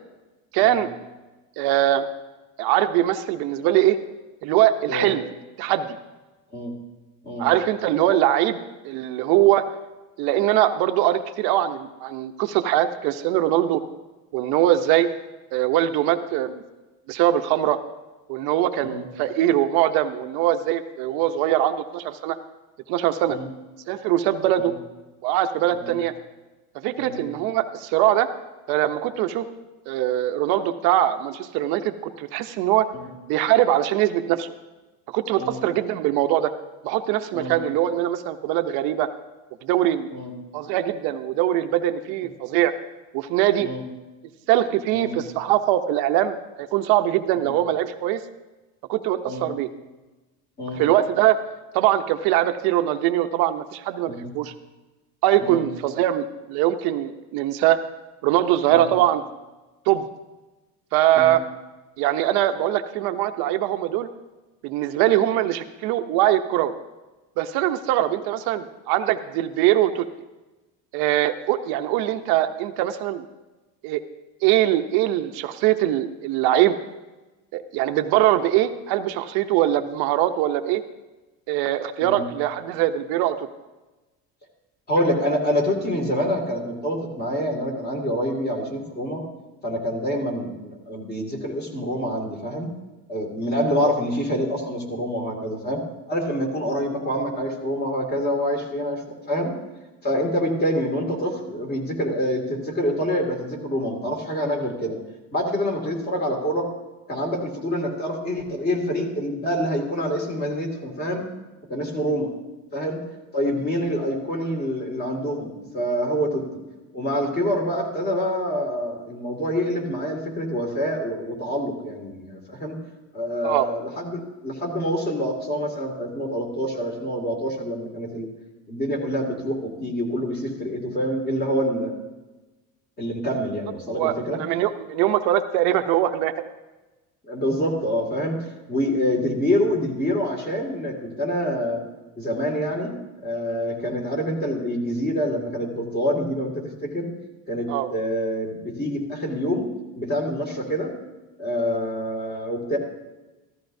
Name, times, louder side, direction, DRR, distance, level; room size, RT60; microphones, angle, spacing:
voice 1, 0.5-0.9 1.6-2.1 2.6-4.0 4.4-5.2 5.6-5.9 7.4-8.6 8.8-9.7 10.2-13.8 14.3-15.1 15.5-16.6 17.1-17.8 18.3-22.4 22.9-23.4 23.9-24.7 25.2-26.1 26.7-28.3 28.7-29.5 29.9-32.9 33.3-34.5 35.1-36.5 36.8-39.1 39.6-40.1 40.5-42.7 43.1-43.7 44.5-48.2 48.9-49.7 50.8-51.4 51.7-54.5 55.2-57.8 58.2-59.2 59.9-60.1 60.9-61.4 62.0-64.1 64.6-66.7 67.4-70.1 70.9-73.2 73.8-74.0 74.4-76.8 77.5-80.8 81.5-83.5 93.8-93.9 123.4-123.7 133.9-136.3 147.7-147.9, right 13 dB, 70° right, 8 dB, 0.7 m, -22 dB
voice 2, 84.9-89.2 89.6-92.7 93.1-95.8 96.1-99.0 99.3-99.5 100.0-105.0 105.3-106.7 107.1-111.2 111.7-112.3 112.7-113.0 113.3-116.4 116.9-122.8 123.1-128.3 128.7-131.9 133.0-134.4 137.3-141.8 142.2-142.9 143.2-147.1 147.5-149.6 150.0-150.9 151.4-152.8, equal, 25° left, 2 dB, 2.2 m, -26 dB
14.5 x 13.5 x 2.6 m, 1.1 s
cardioid pair, 145°, 39 cm